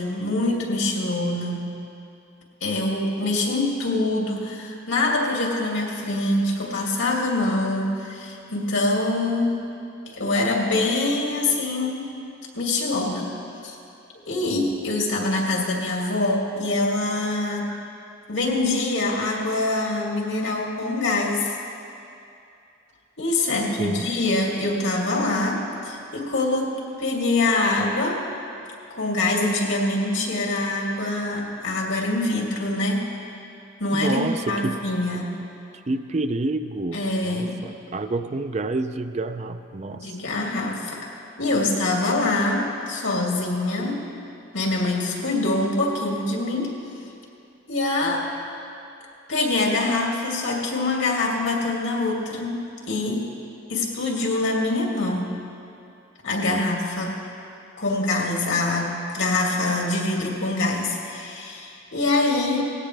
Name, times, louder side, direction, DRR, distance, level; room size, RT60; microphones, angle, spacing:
voice 1, 0.0-1.8 2.6-9.6 10.1-12.2 12.5-13.3 13.6-13.8 14.3-17.7 18.3-21.6 23.2-28.2 28.9-33.1 33.8-35.4 36.9-37.6 39.9-41.1 41.4-44.1 44.5-46.8 47.7-48.3 49.3-53.3 53.7-55.4 56.2-57.2 57.8-62.6, left 2 dB, 80° left, -1 dB, 2.5 m, -24 dB
voice 2, 33.9-34.8 35.9-40.0 56.4-56.6, right 2 dB, 35° right, 9 dB, 0.4 m, -29 dB
18.5 x 16.5 x 3.4 m, 2.7 s
head